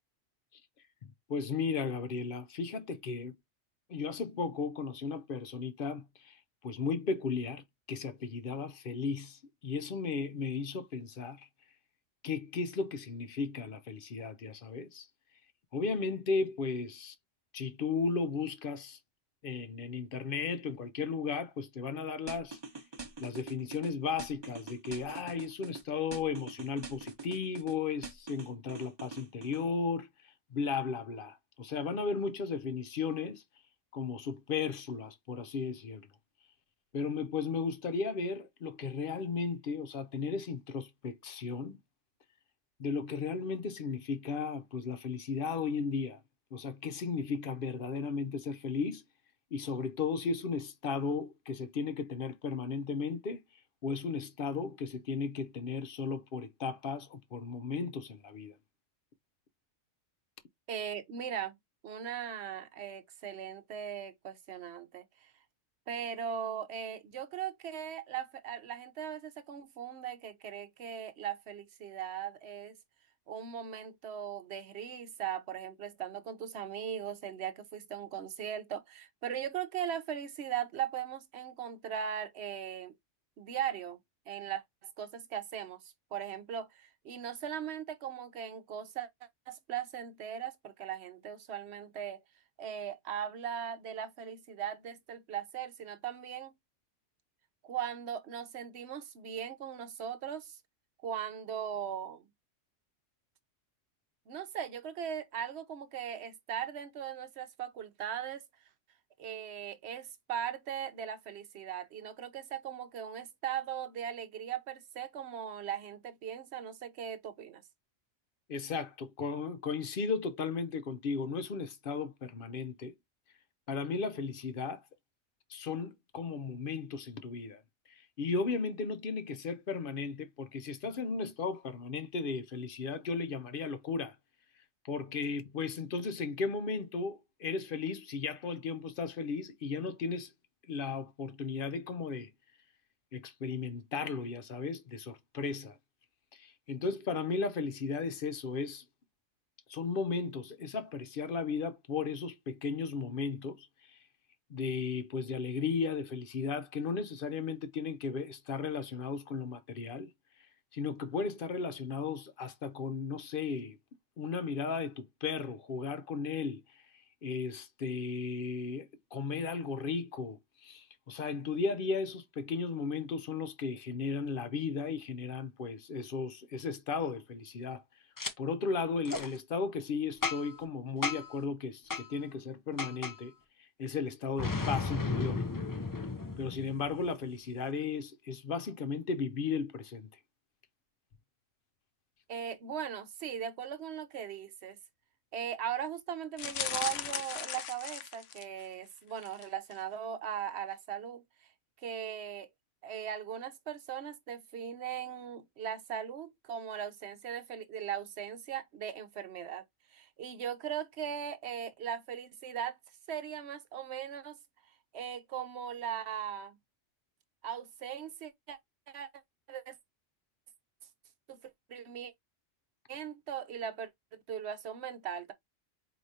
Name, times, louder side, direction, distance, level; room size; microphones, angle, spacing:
voice 1, 1.0-3.3 3.9-11.5 12.2-15.1 15.7-17.1 17.5-19.0 19.4-22.6 23.2-33.4 33.9-36.1 36.9-41.8 42.8-46.2 46.5-49.0 49.5-53.4 53.8-58.5 118.5-122.9 123.7-124.8 125.5-127.6 128.0-134.2 134.8-140.3 140.7-142.3 143.1-145.8 146.3-148.8 149.7-154.0 154.5-160.1 160.7-163.8 164.2-166.8 167.2-177.8 178.4-183.3 183.6-185.4 186.4-190.1, left 5 dB, 55° left, 0.7 m, -35 dB
sound 1, 22.3-23.9 24.2-25.8 26.1-27.7 28.0-29.6, right 4 dB, 25° right, 0.9 m, -44 dB
voice 2, 60.7-61.6 61.8-65.3 65.9-72.8 73.3-82.9 83.4-84.0 84.3-89.1 89.5-92.2 92.6-96.5 97.6-100.6 101.0-102.3 104.3-108.4 109.2-117.6 192.3-194.8 195.3-201.2 201.8-202.5 202.8-209.6 209.9-212.8 213.1-214.4 214.9-216.6 217.4-218.6 218.9-219.1 219.5-219.7 221.3-222.1 222.9-225.3, right 9 dB, 65° right, 1.0 m, -39 dB
Boom, 178.2-178.3 179.1-179.3 180.2-180.6 181.0-181.4 181.9-182.1 182.8-183.2 184.4-187.1, left 4 dB, 35° left, 0.3 m, -34 dB
sound 2, 196.4-198.7 199.2-199.5 199.7-199.8, left 10 dB, 80° left, 0.9 m, -37 dB
4.7 x 2.8 x 2.7 m
omnidirectional pair, 1.2 m